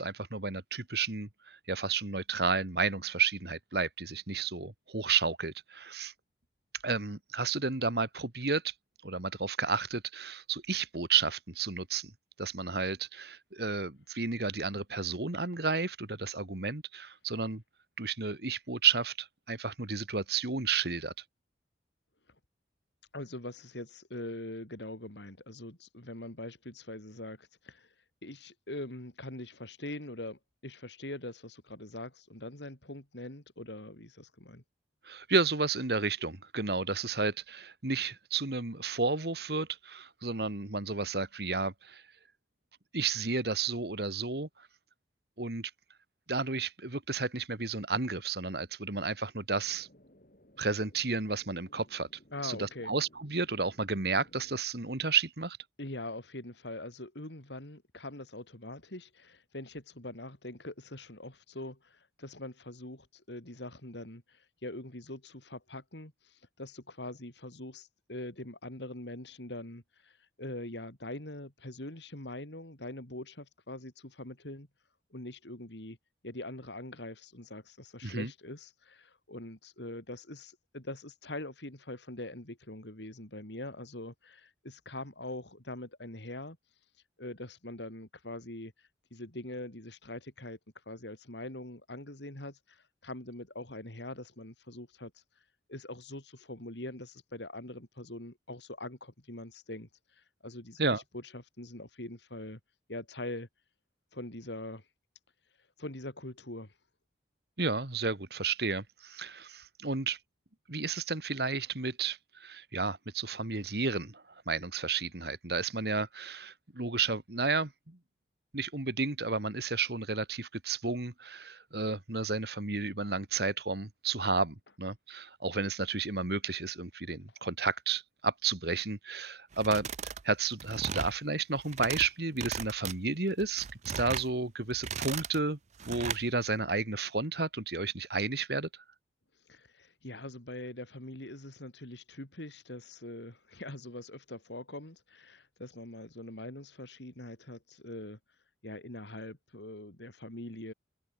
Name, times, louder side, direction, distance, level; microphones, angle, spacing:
voice 1, 0.0-6.1 6.8-8.7 9.0-12.1 12.4-17.6 18.0-21.1 35.1-42.0 42.9-44.5 45.4-45.7 46.3-49.9 50.6-52.1 52.4-55.6 78.0-78.3 100.8-101.0 107.6-110.2 110.7-118.0 118.5-129.9 130.2-135.6 135.9-138.7, right 4 dB, 60° right, 2.0 m, -32 dB
voice 2, 23.1-27.9 28.2-34.6 52.3-52.9 55.8-74.7 75.1-76.0 76.2-86.6 87.2-88.7 89.1-90.6 90.9-95.1 95.7-99.9 100.4-102.6 102.9-103.5 104.1-104.8 105.8-106.7 139.5-148.2 148.6-150.7, left 1 dB, 75° left, 4.0 m, -43 dB
Strong Wind, 49.6-54.6, equal, 50° left, 6.3 m, -61 dB
sound 1, 129.5-130.2 130.5-131.2 131.6-132.1 132.4-132.9 133.4-134.3 134.7-135.4 135.8-136.2, right 7 dB, 40° right, 0.5 m, -37 dB
head